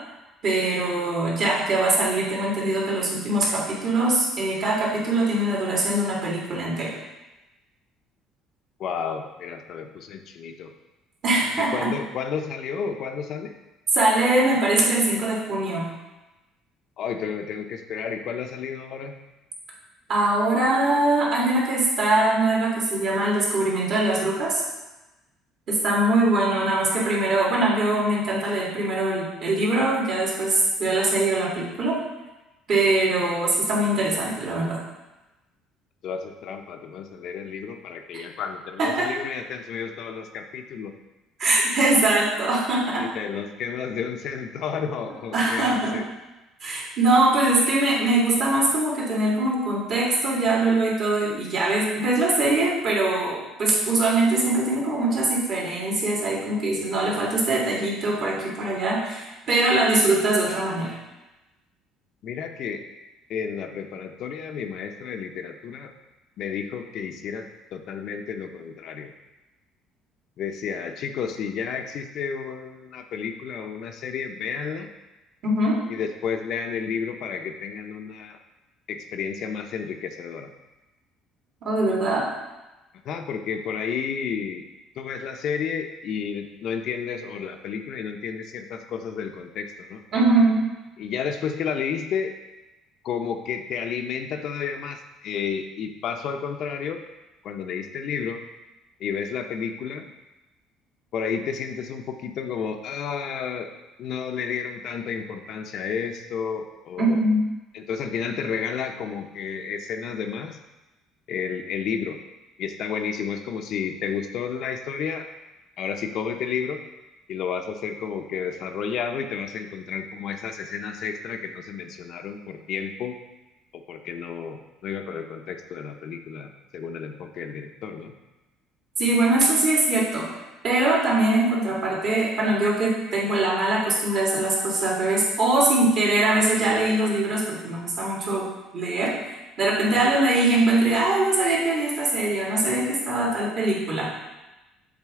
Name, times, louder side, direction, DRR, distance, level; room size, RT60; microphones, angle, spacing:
voice 1, 0.4-6.9 11.2-11.9 13.9-15.9 20.1-24.6 25.7-31.9 32.7-34.8 38.8-39.1 41.4-43.0 45.3-46.0 46.6-61.0 75.4-75.8 81.6-82.3 90.1-90.6 107.0-107.4 129.0-130.2 130.6-138.5 138.7-139.1 139.6-144.1, right 2 dB, 50° right, -4 dB, 2.2 m, -22 dB
voice 2, 8.8-10.7 11.7-13.5 17.0-19.2 36.0-40.9 42.9-46.1 62.2-62.9 63.3-65.9 66.4-67.5 67.7-69.1 70.4-74.9 75.9-78.4 78.9-80.5 83.0-84.6 85.0-90.0 91.0-92.3 93.0-97.0 97.4-98.4 99.0-100.1 101.1-103.7 104.0-107.2 107.7-110.6 111.3-112.2 112.6-115.3 115.8-116.8 117.3-123.2 123.7-128.1 139.9-140.0, left 6 dB, 60° left, 6 dB, 0.5 m, -31 dB
7.5 x 3.8 x 3.6 m, 1.0 s
cardioid pair, 120°, 0 cm